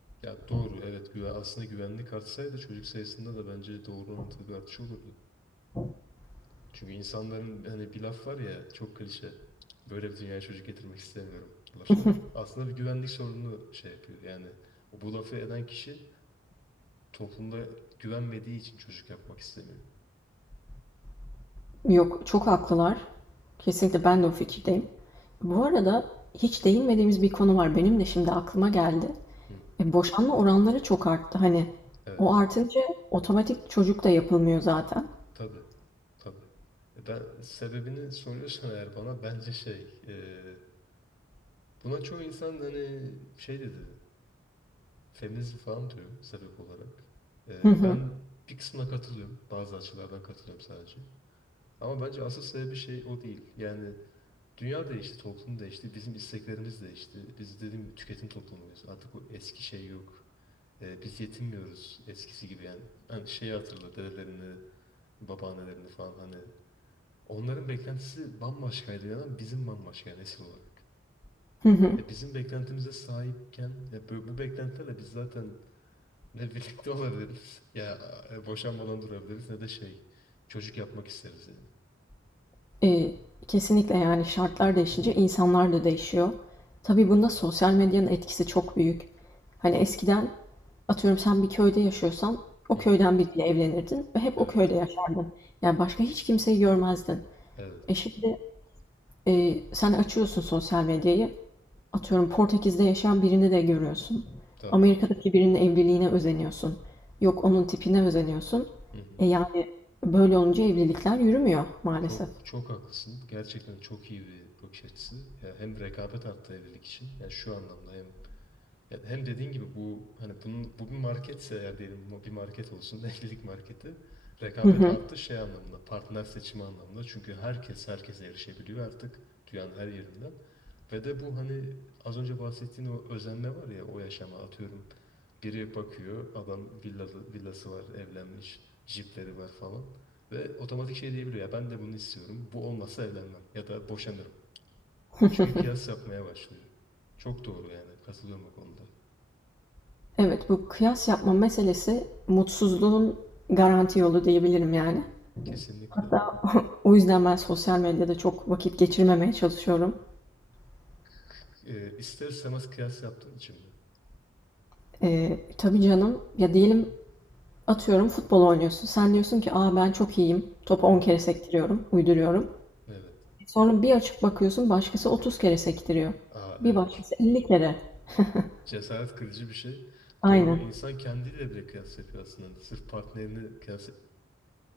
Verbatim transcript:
Ya doğru, evet, güven, aslında güvenlik artsaydı çocuk sayısında da bence doğru orantılı bir artış olurdu. Çünkü insanların, hani bir laf var ya, çok klişe. Böyle bir dünyaya çocuk getirmek istemiyorum lafı. Aslında bir güvenlik sorununu şey yapıyor. Yani bu lafı eden kişi toplumda güvenmediği için çocuk yapmak istemiyor. Yok, çok haklılar. Kesinlikle ben de o fikirdeyim. Bu arada hiç değinmediğimiz bir konu var. Benim de şimdi aklıma geldi. Hı, E, boşanma oranları çok arttı. Hani o evet. artınca otomatik çocuk da yapılmıyor zaten. Tabii. Tabii. E Ben sebebini soruyorsan eğer bana, bence şey, e, buna çoğu insan hani şey dedi, feminizm falan diyor sebep olarak. Hı E, hı. Ben bir kısmına katılıyorum, bazı açılardan katılıyorum sadece. Ama bence asıl sebebi şey o değil. Yani dünya değişti, toplum değişti, bizim isteklerimiz değişti. Biz dediğim gibi tüketim toplumuyuz. Artık o eski şey yok. Ee, biz yetinmiyoruz eskisi gibi yani. Hani şeyi hatırla, dedelerini, babaannelerini falan, hani onların beklentisi bambaşkaydı ya, bizim bambaşka nesil olarak. Hı hı. E, bizim beklentimize sahipken, e, bu, bu beklentilerle biz zaten ne birlikte olabiliriz, ya e, boşanmadan durabiliriz, ne de şey, çocuk yapmak isteriz yani. E, Kesinlikle yani şartlar değişince insanlar da değişiyor. Tabii bunda sosyal medyanın etkisi çok büyük. Hani eskiden atıyorum sen bir köyde yaşıyorsan o Hı hı. köyden biriyle evlenirdin ve hep o Evet, köyde yaşardın. Yani başka hiç kimseyi görmezdin. evet, E şimdi e, sen açıyorsun sosyal medyayı, atıyorum Portekiz'de yaşayan birini de görüyorsun. tabii. Amerika'daki birinin evliliğine özeniyorsun. Yok onun tipine özeniyorsun. Hı hı. E yani böyle olunca evlilikler yürümüyor maalesef. Çok çok haklısın. Gerçekten çok iyi bir bakış açısı. Ya hem rekabet arttı evlilik için. Yani şu anlamda hem, ya hem dediğin gibi, bu hani bunun, bu bir marketse eğer, diyelim bu bir market olsun, evlilik marketi. Hı Rekabet hı. arttı şey anlamında, partner seçimi anlamında. Çünkü herkes herkese erişebiliyor artık dünyanın her yerinden. Ve de bu, hani az önce bahsettiğin o özenme var ya, o yaşama, atıyorum. Biri bakıyor, adam villası, villası var, evlenmiş, jipleri var falan. Ve otomatik şey diyebiliyor ya, ben de bunu istiyorum. Bu olmazsa evlenmem ya da boşanırım. Çünkü kıyas yapmaya başlıyor. Çok doğru yani, katılıyorum o konuda. Evet, bu kıyas yapma meselesi mutsuzluğun garanti yolu diyebilirim yani. Kesinlikle. Hatta o yüzden ben sosyal medyada çok vakit geçirmemeye çalışıyorum. Ee, ister istemez kıyas yaptığın için mi? Ee, tabii canım, ya diyelim atıyorum futbol oynuyorsun. Sen diyorsun ki aa ben çok iyiyim. Topu on kere sektiriyorum, uyduruyorum. Evet. Sonra bir açıp bakıyorsun başkası otuz kere sektiriyor. Aa, Bir evet. başkası elli kere. Cesaret kırıcı bir şey. Doğru, Aynen. insan kendiyle bile kıyas yapıyor aslında. Sırf partnerini kıyas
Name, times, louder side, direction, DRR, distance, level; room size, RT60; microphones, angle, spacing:
voice 1, 0.2-5.1 6.7-9.4 9.9-16.0 17.1-19.8 29.5-29.7 32.1-32.2 35.3-35.6 36.2-36.5 37.0-40.6 41.8-44.0 45.1-47.0 47.5-48.2 48.5-51.1 51.8-54.0 54.6-60.2 60.8-64.6 65.2-66.5 67.3-70.6 72.0-75.6 76.3-81.7 92.7-93.0 94.4-94.6 97.6-97.8 104.6-104.8 108.9-109.2 112.1-114.5 114.7-118.1 118.9-129.2 129.5-130.4 130.9-131.8 132.0-135.0 135.4-138.6 138.9-140.0 140.3-144.3 145.4-146.7 147.2-148.9 155.4-156.1 161.1-163.7 170.9-171.1 172.9-173.1 176.3-177.0 178.7-183.9, left 1 dB, 50° left, 5 dB, 2.9 m, -39 dB
voice 2, 11.9-12.2 21.8-23.1 23.6-24.9 25.4-26.1 26.3-29.2 29.8-31.7 32.2-35.1 47.6-48.0 71.6-72.0 82.8-83.2 83.5-86.4 86.8-89.0 89.6-90.3 90.9-92.4 92.7-95.3 95.6-97.2 97.9-98.4 99.3-101.3 101.9-104.2 104.7-106.8 107.2-108.7 109.2-109.6 110.0-112.2 124.6-125.0 145.1-145.6 150.2-153.2 153.5-155.1 155.4-155.6 156.0-160.0 165.0-166.9 167.7-172.5 173.5-176.1 176.6-177.8 178.1-178.5 180.2-180.6, equal, 15° left, 4 dB, 0.8 m, -23 dB
28.5 x 23.0 x 4.1 m, 0.70 s
head